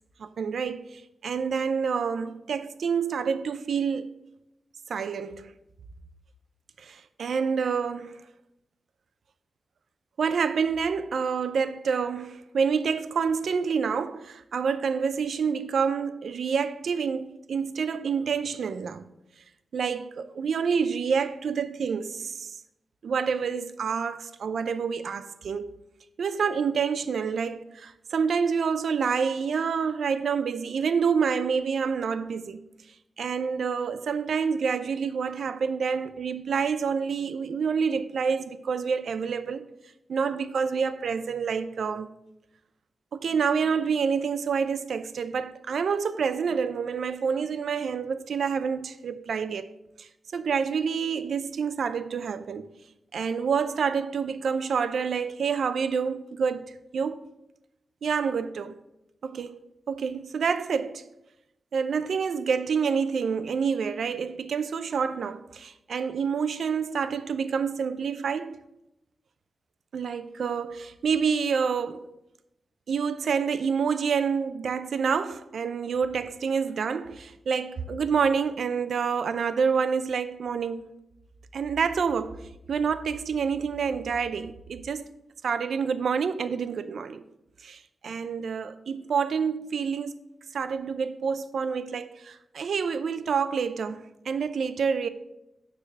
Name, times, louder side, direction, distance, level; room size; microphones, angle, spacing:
voice 1, 0.2-4.1 4.9-5.5 6.8-8.1 10.2-19.1 19.7-22.5 23.0-25.7 26.2-32.6 33.2-39.6 40.1-42.1 43.1-49.7 50.0-52.7 53.1-56.6 56.9-57.2 58.0-58.8 59.2-61.0 61.7-68.6 69.9-72.1 72.9-80.8 81.5-82.4 82.7-85.1 85.4-87.2 87.6-90.1 90.5-95.1, right 6 dB, 70° right, 0.5 m, -28 dB
9.8 x 3.7 x 6.4 m
wide cardioid pair, 160°, 0 cm